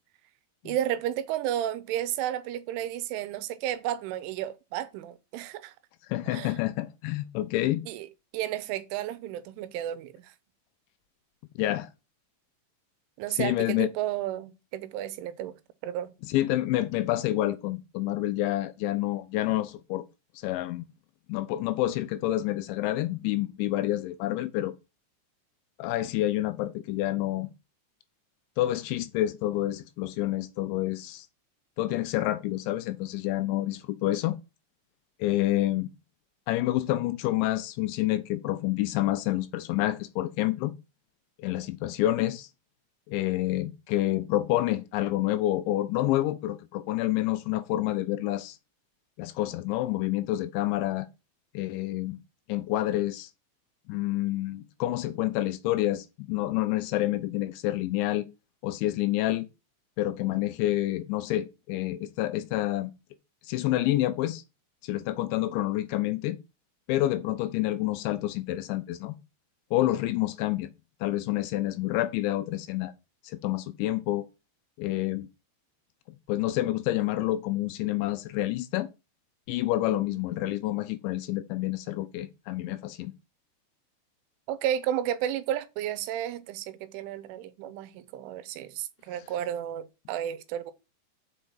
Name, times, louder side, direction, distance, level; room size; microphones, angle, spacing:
voice 1, 0.6-5.7 6.3-6.6 7.9-8.1 8.3-10.3 13.2-15.6 15.8-16.1 79.9-80.2 84.5-90.7, right 11 dB, 85° right, 3.2 m, -32 dB
voice 2, 6.1-7.9 11.6-11.9 13.4-13.9 16.3-20.0 20.4-20.8 21.3-24.7 25.8-27.5 28.6-31.3 31.8-34.4 35.2-35.9 36.5-40.7 41.4-42.5 43.1-48.6 49.2-51.1 51.5-52.2 52.5-53.3 53.9-58.3 58.6-59.5 60.0-62.9 63.4-64.4 64.8-66.4 66.9-69.1 69.7-70.7 71.0-72.9 73.2-74.3 74.8-75.3 76.3-78.9 79.5-83.1, left 15 dB, 80° left, 2.8 m, -28 dB
6.3 x 5.9 x 7.0 m
omnidirectional pair, 5.6 m